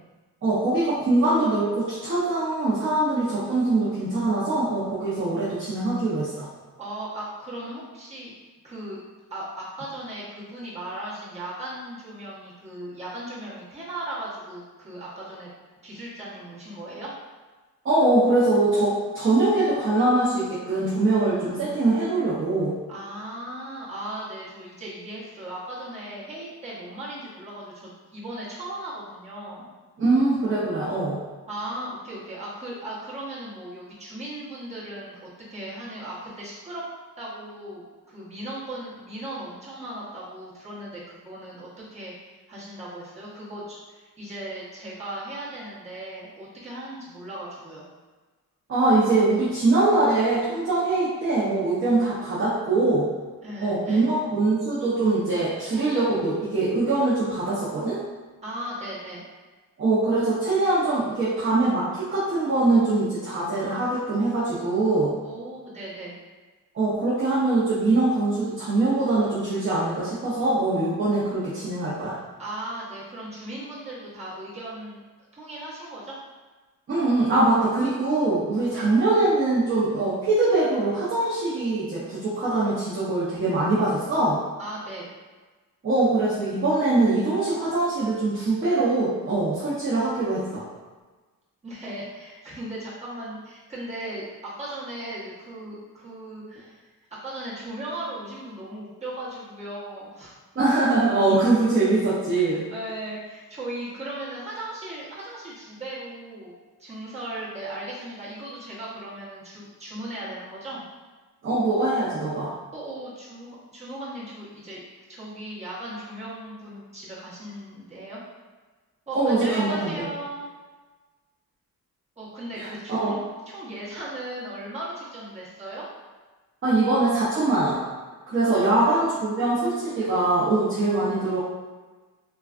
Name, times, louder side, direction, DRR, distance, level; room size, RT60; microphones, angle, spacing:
voice 1, 0.4-6.5 17.8-22.7 30.0-31.2 48.7-53.1 53.6-58.0 59.8-65.1 66.7-72.2 76.9-84.4 85.8-90.6 100.6-102.6 111.4-112.5 119.1-119.9 122.6-123.1 126.6-127.8 128.3-131.4, right 2 dB, 35° right, -9 dB, 0.7 m, -23 dB
voice 2, 6.8-8.3 8.6-9.0 9.3-15.5 15.8-17.1 22.9-29.7 31.5-36.8 37.2-47.8 53.4-54.1 58.4-59.2 65.2-66.2 72.4-75.0 75.3-76.2 78.7-78.9 84.6-85.1 90.0-90.1 91.6-96.8 97.2-100.3 102.4-110.8 112.7-114.8 115.1-118.2 119.1-120.5 122.2-125.9 128.4-128.8, right 1 dB, 15° right, -9 dB, 1.0 m, -37 dB
3.3 x 2.3 x 2.4 m, 1.3 s
cardioid pair, 125°, 37 cm